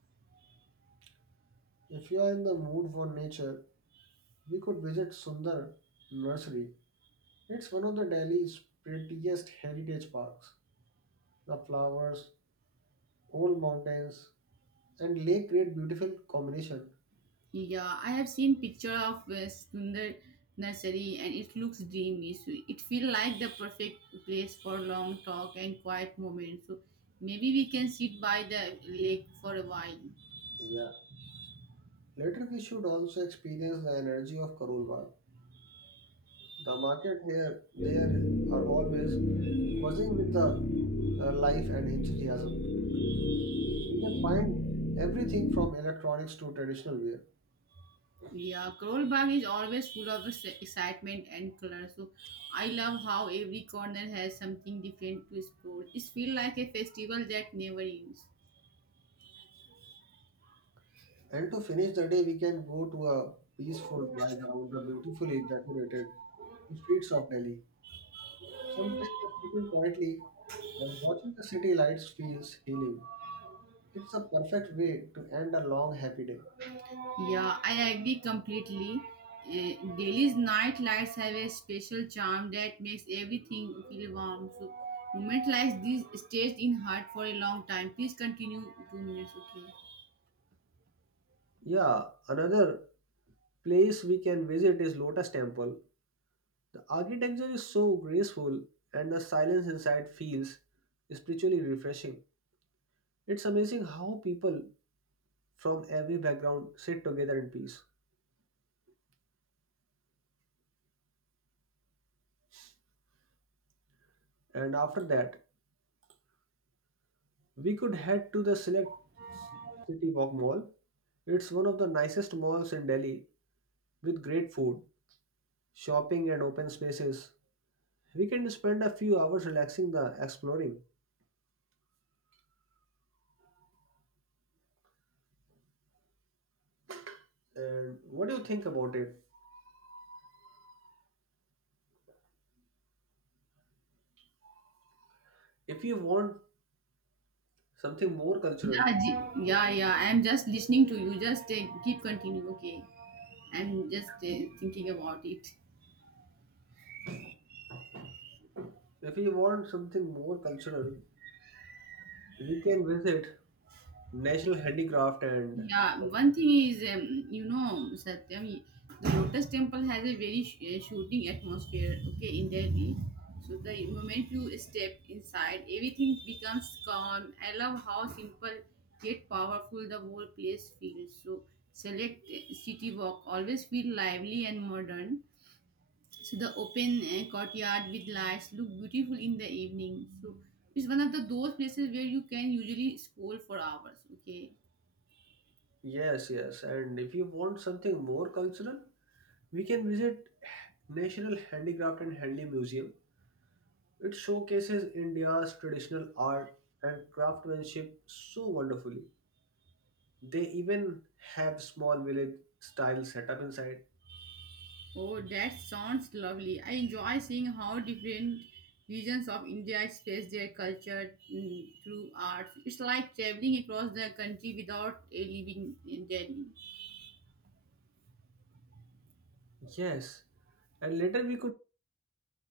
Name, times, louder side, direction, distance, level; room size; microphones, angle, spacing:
voice 1, 1.9-3.6 4.5-5.7 6.1-6.7 7.5-8.6 8.9-10.4 11.5-12.3 13.3-14.3 15.0-16.9 30.6-31.0 32.2-35.1 36.6-39.2 39.7-40.6 41.2-42.6 43.9-44.6 44.9-47.2 48.2-48.3 61.3-66.1 66.7-67.6 68.8-69.2 69.4-70.2 70.8-73.0 73.9-76.5 91.6-92.9 93.6-95.8 96.9-98.6 98.9-100.6 101.1-102.2 103.3-104.7 105.6-107.8 112.5-112.7 114.5-115.4 117.6-118.9 119.9-120.7 121.3-123.2 124.0-124.8 125.8-127.3 128.1-130.8 136.9-137.2 137.6-140.2 140.6-140.7 145.7-146.4 147.8-148.8 154.1-154.2 157.1-157.3 157.7-158.1 158.6-158.7 159.0-161.0 162.4-163.4 164.1-165.6 166.0-166.1 195.8-198.8 199.5-202.9 204.0-206.5 206.8-209.1 210.2-213.8 229.6-230.2 230.8-231.5, right 2 dB, 70° right, 1.0 m, -32 dB
voice 2, 17.5-26.8 27.2-31.7 35.5-37.1 39.5-39.9 41.1-41.2 42.9-44.2 47.8-47.9 48.3-58.2 59.2-60.6 61.0-61.1 63.7-64.3 64.7-64.8 65.3-66.9 67.8-69.7 70.5-71.1 72.7-74.1 76.6-90.1 119.2-119.8 148.6-155.5 155.8-155.9 156.8-158.4 161.2-162.6 163.7-164.2 165.6-178.6 179.0-181.4 181.7-185.6 186.1-190.5 190.8-194.0 194.3-194.5 214.1-227.2, right 5 dB, 50° right, 0.5 m, -35 dB
sound 1, 37.8-45.7, left 1 dB, 40° left, 0.9 m, -32 dB
5.9 x 4.1 x 5.6 m
head